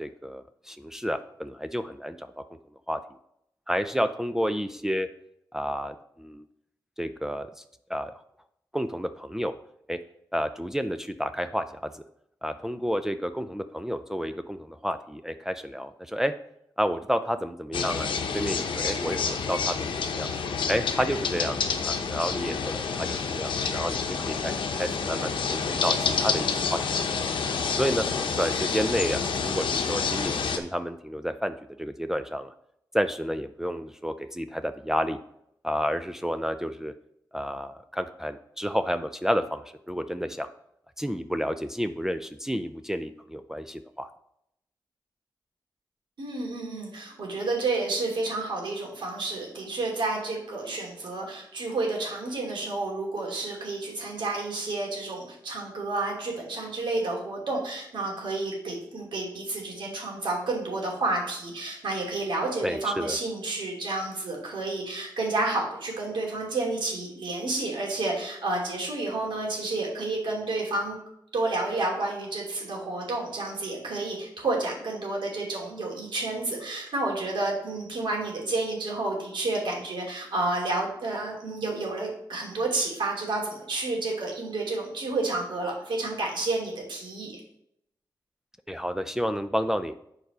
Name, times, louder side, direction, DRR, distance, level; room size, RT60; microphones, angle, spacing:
voice 1, 0.0-2.3 2.9-3.0 3.7-5.1 5.5-6.5 7.0-7.5 7.9-8.1 8.7-9.5 9.9-10.0 10.3-11.6 11.9-12.0 12.4-16.3 16.8-20.3 20.7-26.8 27.7-28.0 28.4-32.5 32.9-35.2 35.6-36.9 37.3-39.6 39.9-40.5 41.0-44.1 62.6-63.2 88.7-89.9, equal, 5° right, 8 dB, 0.6 m, -30 dB
sound 1, 17.7-30.6, left 5 dB, 85° left, 0.8 m, -28 dB
voice 2, 46.2-71.0 71.3-87.3, right 2 dB, 80° right, -1 dB, 2.8 m, -30 dB
7.9 x 4.8 x 5.0 m, 0.76 s
cardioid pair, 50°, 8 cm